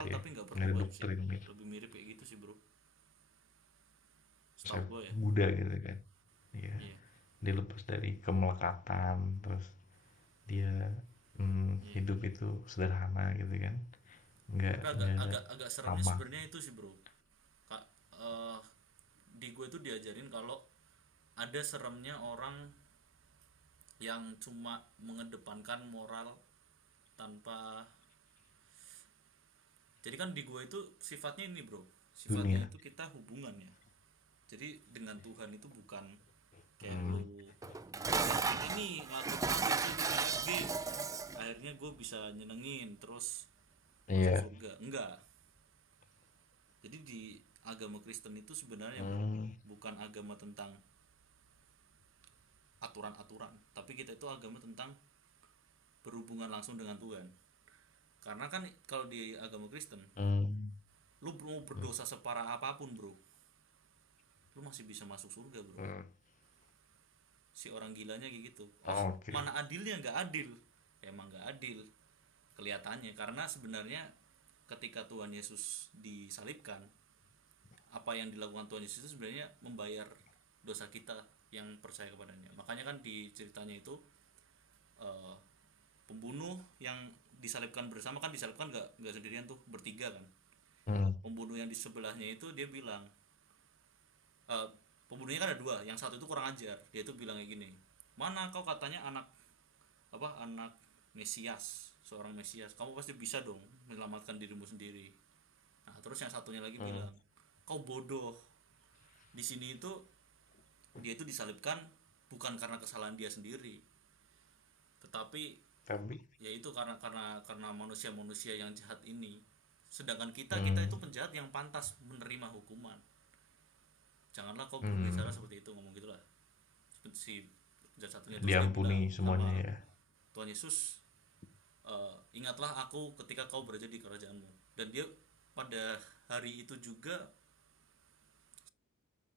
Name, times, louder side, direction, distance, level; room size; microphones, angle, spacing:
voice 1, 0.0-1.1 1.4-2.5 4.7-5.2 6.8-7.0 11.8-12.0 14.7-17.0 17.7-17.9 18.1-18.7 19.3-20.6 21.4-22.7 24.0-26.4 27.2-27.9 28.8-29.0 30.0-31.9 32.2-33.7 34.5-36.2 36.8-37.5 38.2-40.7 41.4-43.4 44.1-45.2 46.8-49.2 49.6-50.8 52.8-55.0 56.0-57.3 58.2-60.1 61.2-63.2 64.6-65.8 67.6-70.6 71.0-71.9 72.6-74.1 74.7-76.9 77.9-80.2 80.6-81.3 81.5-84.0 85.0-85.4 86.1-90.3 91.2-93.1 94.5-94.8 95.1-97.8 98.2-99.3 100.1-100.7 101.1-105.1 105.9-107.2 107.7-108.5 109.3-110.0 111.0-111.9 112.3-113.8 115.1-115.6 116.4-119.4 119.9-123.0 124.3-126.2 127.0-127.5 128.0-129.6 130.3-131.0 131.8-135.1 135.6-137.3, right 5 dB, 70° right, 0.9 m, -44 dB
voice 2, 0.6-1.5 4.6-4.8 5.1-6.0 6.5-6.9 7.4-9.7 10.5-11.0 11.3-14.2 14.5-15.3 15.9-16.2 32.3-32.7 36.9-37.3 44.1-44.5 49.0-49.6 60.2-60.7 65.8-66.0 68.8-69.2 90.9-91.2 106.8-107.1 110.9-111.1 115.9-116.2 120.5-120.9 124.8-125.3 128.4-129.8, left 4 dB, 35° left, 0.7 m, -34 dB
Dishes pots and pans, 37.6-41.4, right 4 dB, 15° right, 0.3 m, -35 dB
7.4 x 7.1 x 5.1 m
head